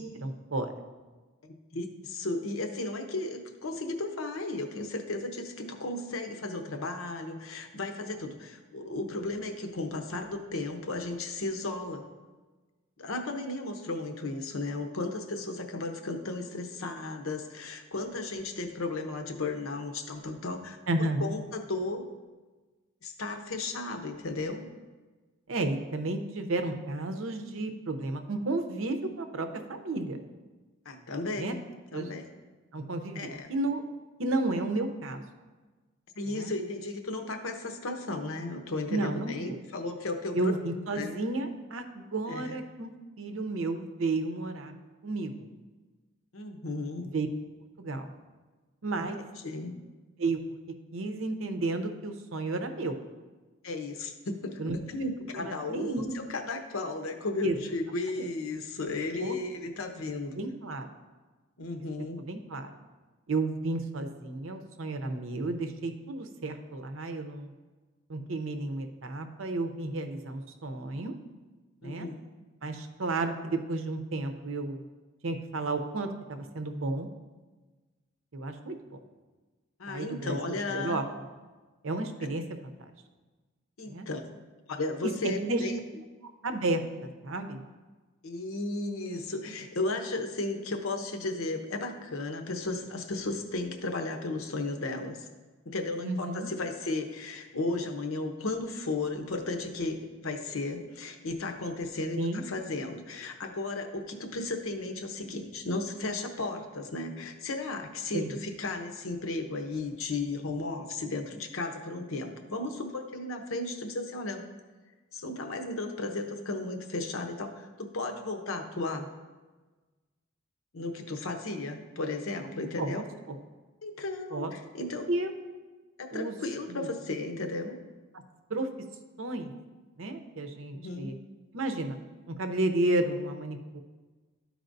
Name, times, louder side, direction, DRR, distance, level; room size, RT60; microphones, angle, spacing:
voice 1, 0.1-0.7 20.9-21.3 25.5-30.2 31.4-31.5 31.9-32.1 32.7-33.8 34.2-35.2 36.3-36.5 38.9-39.6 40.3-44.7 45.0-45.5 47.1-47.3 47.8-48.1 48.8-49.2 50.2-50.4 50.7-53.0 54.6-54.8 55.3-56.1 57.4-57.6 58.1-58.3 59.2-59.4 60.3-60.9 62.3-62.7 63.3-67.5 68.1-71.1 71.8-72.1 72.6-74.8 75.2-77.1 78.3-79.0 79.9-81.3 81.8-82.7 83.9-84.1 85.0-85.6 86.4-87.6 96.0-96.5 102.2-102.4 108.1-108.3 122.8-123.4 124.3-124.5 125.1-125.3 126.1-126.3 126.7-126.9 128.1-128.2 128.5-128.7 129.2-129.5 130.0-131.1 131.5-132.0 132.3-133.8, right 2 dB, 65° right, 6 dB, 0.7 m, -32 dB
voice 2, 1.4-12.0 13.0-20.8 21.2-22.0 23.0-24.7 30.9-31.6 31.9-32.2 33.1-33.5 36.2-40.5 40.9-41.2 42.3-42.6 46.3-47.1 48.9-49.1 49.4-49.8 53.6-60.4 61.6-62.2 71.8-72.1 79.8-81.0 82.2-82.3 83.8-84.2 84.7-85.8 88.2-95.3 95.6-114.4 115.1-119.1 120.7-123.0 123.8-125.1 126.0-127.8 130.7-131.1, left 2 dB, 75° left, 5 dB, 0.8 m, -34 dB
12.5 x 4.9 x 2.6 m, 1.3 s
head